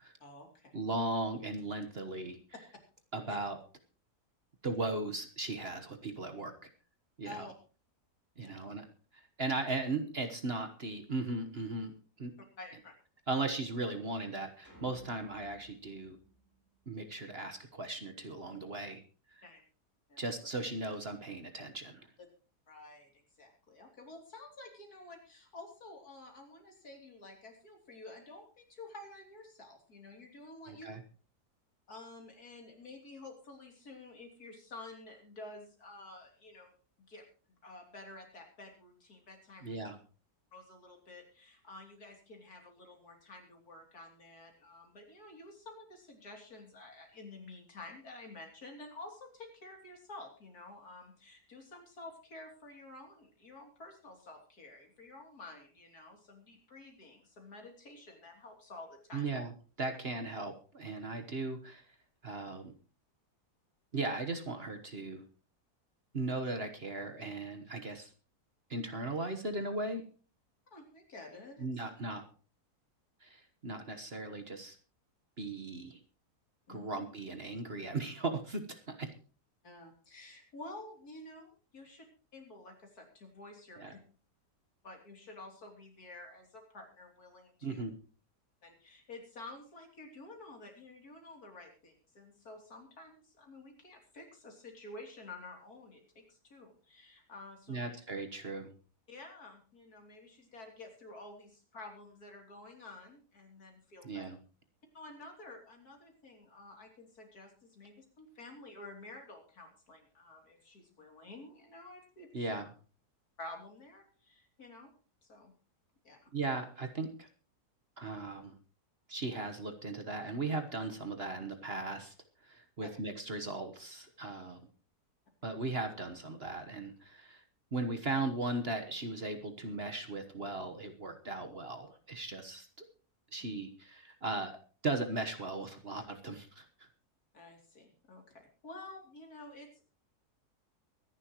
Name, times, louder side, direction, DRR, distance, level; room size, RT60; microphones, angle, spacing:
voice 1, 0.2-0.8 7.2-7.5 8.4-8.6 12.6-13.0 19.4-19.6 20.1-20.3 22.7-30.9 31.9-36.7 37.1-37.3 37.6-39.8 40.5-59.3 70.7-71.9 76.7-77.0 79.6-82.1 82.3-84.0 84.8-87.8 88.6-97.9 99.1-104.3 104.9-112.5 113.4-114.9 115.2-115.5 116.0-116.2 122.8-123.0 133.4-133.5 137.3-139.8, left 2 dB, 65° left, 2 dB, 3.7 m, -51 dB
voice 2, 0.7-2.4 3.1-3.6 4.6-6.5 7.2-7.5 8.4-8.9 9.1-12.3 13.3-16.2 16.9-19.0 19.3-19.4 20.2-22.1 30.7-31.0 39.6-40.0 59.1-59.5 59.8-61.8 62.2-62.7 63.9-65.2 66.1-68.1 68.7-70.0 71.6-72.2 73.2-74.8 75.4-76.0 76.7-79.1 83.8-83.9 87.6-87.9 97.7-98.7 104.0-104.4 112.3-112.7 116.3-117.3 118.0-118.6 119.1-122.1 122.4-124.6 125.4-127.4 127.7-132.8 133.3-134.6 134.8-136.6, right 2 dB, 40° right, 7 dB, 1.4 m, -37 dB
sound 1, 14.6-17.1, right 2 dB, 10° left, 4.1 m, -58 dB
23.5 x 11.0 x 3.1 m, 0.38 s
omnidirectional pair, 1.7 m